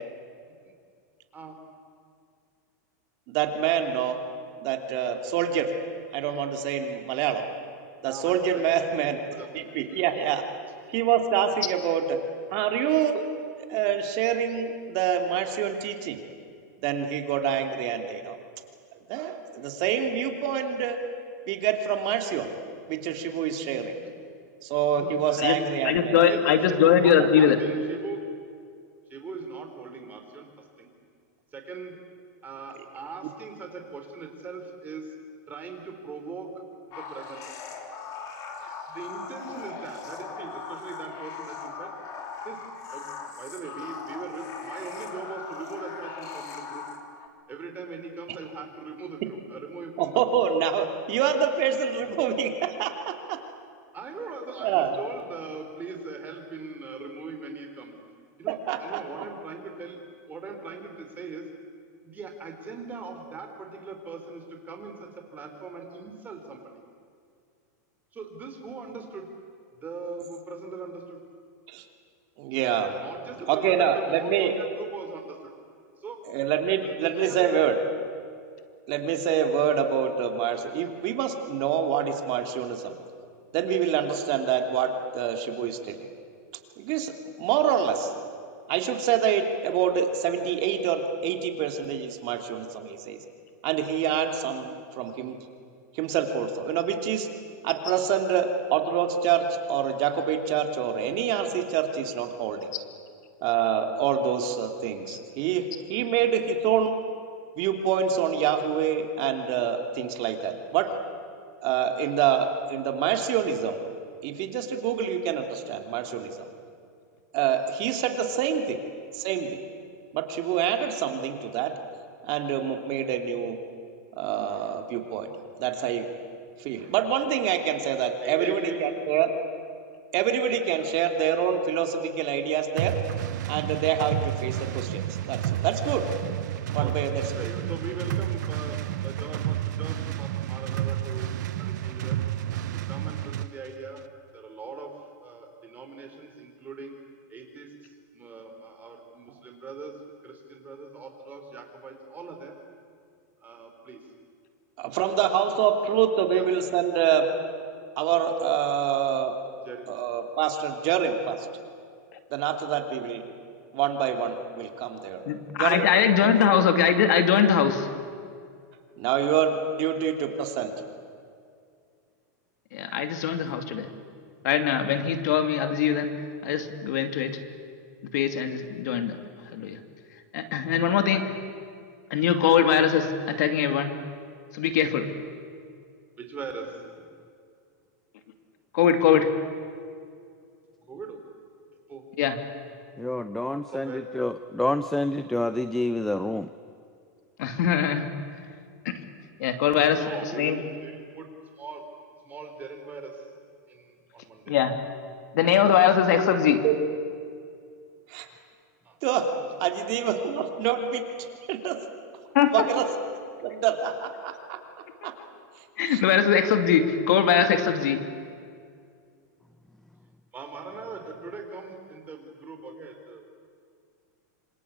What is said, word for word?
that man, no, that uh, soldier, I don't want to say in Malayalam, the soldier man, man yeah, yeah, he was asking about, are you uh, sharing the Marcion teaching? Then he got angry and, you know, that, the same viewpoint uh, we get from Marcion, which Shibu is sharing. So he was I angry. Just, I just joined, I just joined your T V. Shibu is not holding Marcion, first thing. Second, uh, asking such a question itself is trying to provoke the presence. The intention is that, that is thing, especially that person that you said. This, uh, by the way, we, we were with, my only job was to remove that person from the group. Every time when he comes, I have to remove the group. Uh, remove him from oh, the now you are the person removing. I don't know. I was told, uh, please uh, help in uh, removing when he comes. You know, I know what I'm trying to tell, what I'm trying to say is, the agenda of that particular person is to come in such a platform and insult somebody. So this who understood? The who presenter understood? Yeah. Okay, now let me so, uh, let me let me say a word. Let me say a word about uh, Marcion. If we must know what is Marcionism, then we will understand that what uh, Shibu is telling. Because more or less, I should say that about seventy-eight or eighty percent is Marcionism, he says, and he adds some from him himself also. You know, which is at present uh, Orthodox Church or Jacobite Church or any R C Church is not holding uh, all those uh, things. He he made his own viewpoints on Yahweh and uh, things like that. But uh, in the in the Marcionism, if you just Google, you can understand Marcionism. Uh, he said the same thing, same thing. But Shibu added something to that and uh, made a new uh, viewpoint. That's how I feel. But one thing I can say that everybody can share, everybody can share their own philosophical ideas there, and they have to face the questions. That's that's good. One way that's good. So we welcome uh, the John Maranatha to come and present the idea. There are a lot of uh, denominations, including atheists, uh, our Muslim brothers, Christian brothers, Orthodox, Jacobites, all of them. Uh, please. From the House of Truth, we will send uh, our uh, uh, Pastor Jerin first. Then after that, we will one by one will come there. I, I joined the house. Okay, I did, I joined the house. Now your duty to present. Yeah, I just joined the house today. Right now, when he told me Adji, then I just went to it, the page, and just joined. Hallelujah. And, and one more thing, a new COVID virus is attacking everyone. So be careful. Which virus? COVID, COVID. COVID? Oh. Yeah. Yo, don't send it to don't send it to Adiji with a room. Yeah, COVID virus is named. Put small small Jerin virus in on Monday. Yeah. The name of the virus is X F Z. So Adiji was not bit virus. The virus is X F Z. COVID virus X F Z. Maranatha, today come in the group, okay?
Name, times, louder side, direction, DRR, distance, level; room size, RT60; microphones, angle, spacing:
voice 1, 3.3-4.2 4.6-5.7 6.1-7.5 8.0-9.2 9.5-10.4 10.9-12.2 12.5-13.3 13.6-16.2 16.8-18.4 19.1-21.0 21.5-22.5 22.9-23.9 24.6-26.3 27.2-27.3 50.0-53.4 54.6-55.0 58.5-59.0 71.7-71.8 72.4-72.9 73.5-74.5 76.3-77.8 78.9-82.9 83.5-86.0 86.8-87.1 87.4-88.1 88.7-93.2 93.6-95.4 95.9-97.3 97.6-102.7 103.4-107.0 107.6-110.9 111.6-113.8 114.2-116.5 117.3-118.8 119.1-119.6 120.1-121.7 122.3-123.6 124.2-125.3 125.6-126.1 126.6-129.3 130.1-133.0 133.5-136.1 136.7-137.3 154.8-157.3 158.0-159.4 159.9-161.5 162.3-163.2 163.7-165.2 165.6-165.8 166.2-166.6 169.0-170.7 206.6-206.8 208.1-208.3 209.0-209.3 209.6-211.0 211.5-211.8 212.5-212.9 213.4-214.6 215.0-215.1 215.9-216.0, right 9 dB, 45° right, 5 dB, 3.0 m, -26 dB
voice 2, 8.0-8.6 9.3-10.1 23.9-24.1 24.9-25.5 26.2-28.2 29.1-30.9 31.5-32.0 32.4-35.1 35.5-36.5 36.9-37.5 38.9-41.9 42.4-42.6 42.9-46.8 47.5-50.1 53.9-57.9 58.4-60.0 60.3-61.5 62.0-66.7 68.1-69.3 69.8-71.2 73.0-75.5 76.0-76.2 76.8-77.7 128.2-128.8 130.7-130.9 136.8-137.0 137.3-141.3 141.6-142.2 142.9-144.0 144.3-147.0 147.3-152.6 153.4-154.1 155.0-155.4 155.9-156.0 156.3-156.5 159.6-159.9 186.2-186.8 190.9-191.2 191.9-192.0 193.7-194.1 199.8-201.3 201.6-201.9 202.2-203.3 203.7-204.5 208.8-209.0 209.3-209.5 220.3-223.3, right 4 dB, 20° right, 4 dB, 4.1 m, -40 dB
voice 3, 25.8-27.6 105.1-105.2 165.3-167.9 172.7-173.9 174.4-176.1 176.4-177.3 178.1-179.2 179.5-179.8 180.3-181.2 182.1-183.9 184.5-185.1 188.7-189.3 192.2-192.4 197.4-198.1 198.8-199.0 199.4-200.0 200.3-200.6 204.5-204.7 205.3-206.6 212.3-212.5 215.8-218.0, left 8 dB, 70° left, 8 dB, 2.6 m, -21 dB
sound 1, 36.9-47.3, left 5 dB, 35° left, 3.2 m, -39 dB
sound 2, 132.8-143.5, right 12 dB, 70° right, 0.8 m, -30 dB
voice 4, 193.0-196.5, left 1 dB, 5° left, 12 dB, 0.6 m, -28 dB
26.5 x 26.5 x 8.5 m, 2.3 s
supercardioid pair, 145°, 10 cm